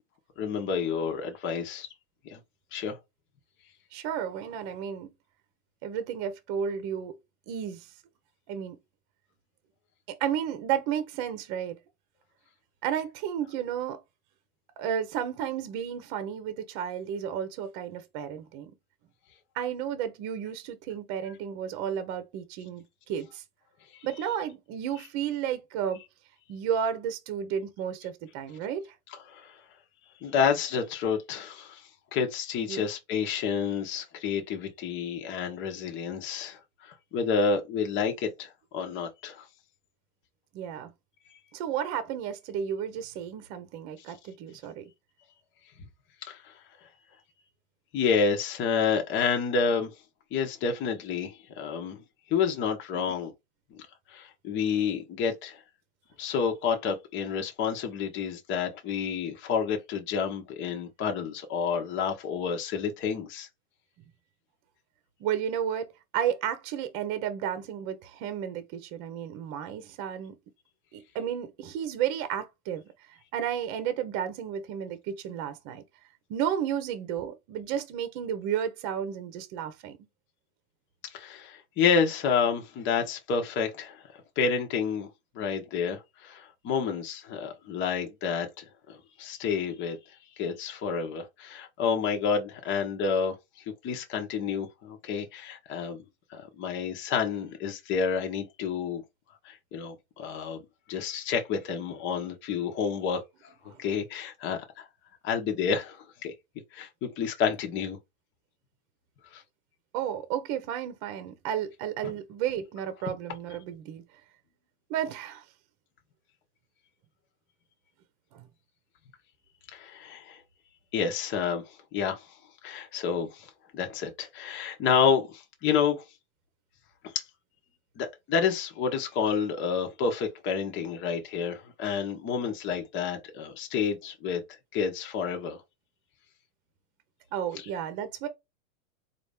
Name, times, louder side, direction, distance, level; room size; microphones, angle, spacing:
voice 1, 0.4-1.9 2.2-2.4 2.7-3.0 29.3-29.6 30.2-39.5 46.2-46.5 47.9-49.9 50.3-52.0 52.3-53.3 54.1-55.6 56.2-63.5 81.1-84.0 84.4-85.1 85.3-93.4 93.8-96.0 96.3-99.0 99.4-100.6 100.9-104.9 105.2-106.3 106.7-108.0 109.3-109.4 112.0-112.1 119.7-120.4 120.9-122.2 122.6-126.0 128.0-135.6, left 6 dB, 25° left, 1.1 m, -29 dB
voice 2, 3.9-5.1 5.8-7.2 7.5-7.9 8.5-8.8 10.1-11.8 12.8-14.0 14.8-18.7 19.5-23.4 24.0-26.0 26.5-28.9 32.7-32.9 40.5-40.9 41.5-44.9 53.1-53.2 65.2-70.3 70.9-72.8 73.3-75.8 76.3-80.0 103.7-103.8 109.9-114.0 114.9-115.4 118.3-118.4 137.3-138.3, right 9 dB, 40° right, 1.0 m, -32 dB
4.3 x 2.7 x 3.5 m
supercardioid pair, 140°, 43 cm